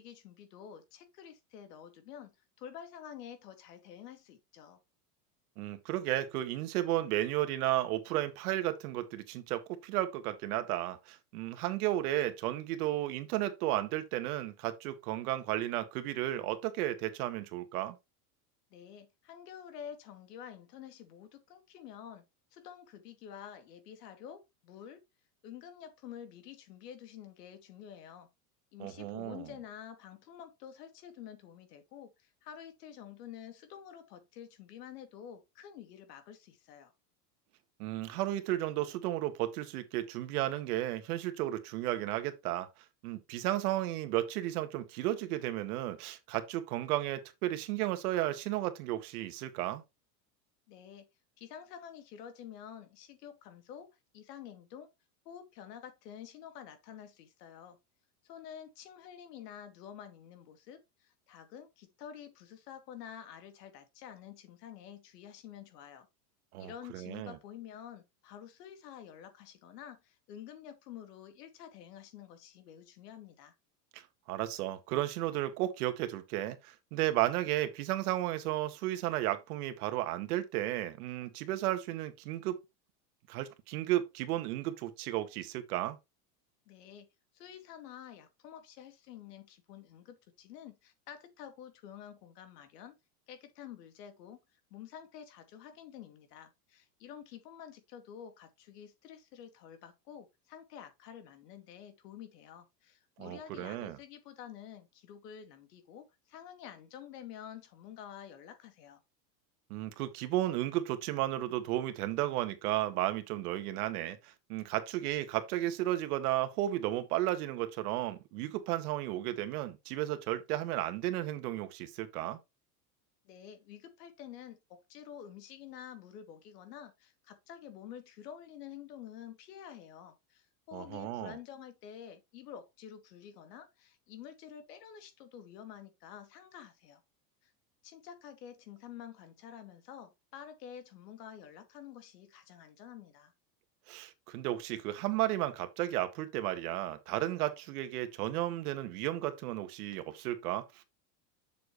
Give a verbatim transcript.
대기 준비도 체크리스트에 넣어두면 돌발 상황에 더 잘 대응할 수 있죠. 음 그러게. 그 인쇄본 매뉴얼이나 오프라인 파일 같은 것들이 진짜 꼭 필요할 것 같긴 하다. 음 한겨울에 전기도 인터넷도 안 될 때는 가축 건강 관리나 급비를 어떻게 대처하면 좋을까? 네, 한겨울에 전기와 인터넷이 모두 끊기면 수동 급이기와 예비 사료, 물, 응급약품을 미리 준비해 두시는 게 중요해요. 임시 어허. 보온재나 방풍막도 설치해 두면 도움이 되고 하루 이틀 정도는 수동으로 버틸 준비만 해도 큰 위기를 막을 수 있어요. 음 하루 이틀 정도 수동으로 버틸 수 있게 준비하는 게 현실적으로 중요하긴 하겠다. 음 비상 상황이 며칠 이상 좀 길어지게 되면은 가축 건강에 특별히 신경을 써야 할 신호 같은 게 혹시 있을까? 네, 비상 상황이 길어지면 식욕 감소, 이상 행동, 호흡 변화 같은 신호가 나타날 수 있어요. 소는 침 흘림이나 누워만 있는 모습, 닭은 깃털이 부스스하거나 알을 잘 낳지 않는 증상에 주의하시면 좋아요. 어 이런 징후가 그래. 보이면 바로 수의사와 연락하시거나 응급약품으로 일 차 대응하시는 것이 매우 중요합니다. 알았어. 그런 신호들을 꼭 기억해 둘게. 근데 만약에 비상 상황에서 수의사나 약품이 바로 안 될 때, 음, 집에서 할 수 있는 긴급, 갈- 긴급 기본 응급 조치가 혹시 있을까? 네, 수의사나 약품 없이 할 수 있는 기본 응급 조치는 따뜻하고 조용한 공간 마련, 깨끗한 물 제공, 몸 상태 자주 확인 등입니다. 이런 기본만 지켜도 가축이 스트레스를 덜 받고 상태 악화를 막는 데 도움이 돼요. 어, 무리하게 약을 그래. 쓰기보다는 기록을 남기고 상황이 안정되면 전문가와 연락하세요. 음, 그 기본 응급 조치만으로도 도움이 된다고 하니까 마음이 좀 놓이긴 하네. 음, 가축이 갑자기 쓰러지거나 호흡이 너무 빨라지는 것처럼 위급한 상황이 오게 되면 집에서 절대 하면 안 되는 행동이 혹시 있을까? 네, 위급할 때는 억지로 음식이나 물을 먹이거나 갑자기 몸을 들어 올리는 행동은 피해야 해요. 호흡이 어허. 불안정할 때 입을 억지로 굴리거나 이물질을 빼려는 시도도 위험하니까 삼가하세요. 침착하게 증상만 관찰하면서 빠르게 전문가와 연락하는 것이 가장 안전합니다. 근데 혹시 그 한 마리만 갑자기 아플 때 말이야, 다른 가축에게 전염되는 위험 같은 건 혹시 없을까?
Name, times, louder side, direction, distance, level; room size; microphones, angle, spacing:
voice 1, 0.0-4.8 18.7-22.2 22.5-25.0 25.4-28.3 28.7-36.9 50.7-51.1 51.4-54.9 55.2-57.8 58.2-66.1 66.6-73.5 86.7-87.1 87.3-93.0 93.3-94.4 94.7-109.0 123.2-137.0 137.4-137.5 137.8-143.3, left 9 dB, 75° left, 2.5 m, -49 dB
voice 2, 5.6-18.0 28.8-29.5 37.8-42.7 43.0-49.8 66.5-67.4 73.9-82.6 83.3-86.0 103.2-104.0 109.7-122.4 130.7-131.4 143.9-150.8, right 14 dB, 65° right, 1.7 m, -33 dB
7.6 x 6.9 x 3.0 m
supercardioid pair, 140°, 48 cm